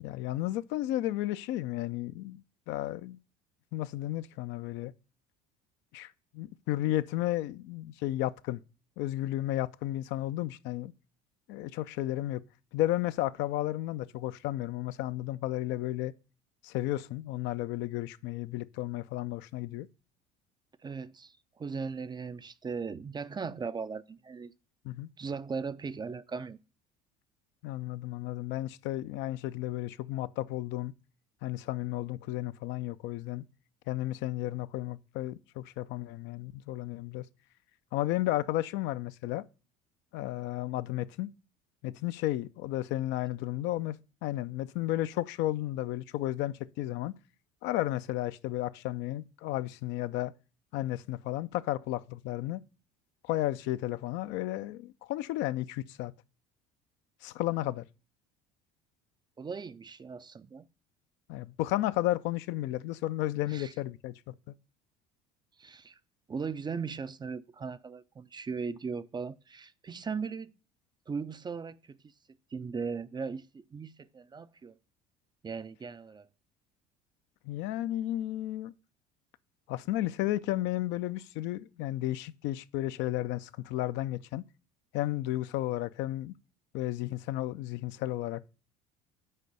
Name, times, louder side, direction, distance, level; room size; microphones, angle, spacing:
voice 1, 0.0-3.2 3.7-4.9 5.9-8.6 9.0-10.9 11.5-12.4 12.7-16.1 16.6-19.9 24.8-25.1 27.6-30.9 31.4-33.4 33.9-37.2 37.9-39.4 40.1-41.3 41.8-44.0 44.2-47.1 47.6-50.3 50.7-52.6 53.2-56.1 57.2-57.8 61.3-64.3 77.4-78.7 79.7-84.5 84.9-86.3 86.7-88.5, left 15 dB, 60° left, 0.5 m, -33 dB
voice 2, 20.8-24.5 25.2-26.6 59.4-60.7 63.5-63.7 65.6-66.0 66.3-70.5 71.1-72.1 72.5-74.8 75.4-76.3, right 5 dB, 20° right, 0.4 m, -38 dB
6.6 x 4.5 x 6.7 m
hypercardioid pair, 70°, 21 cm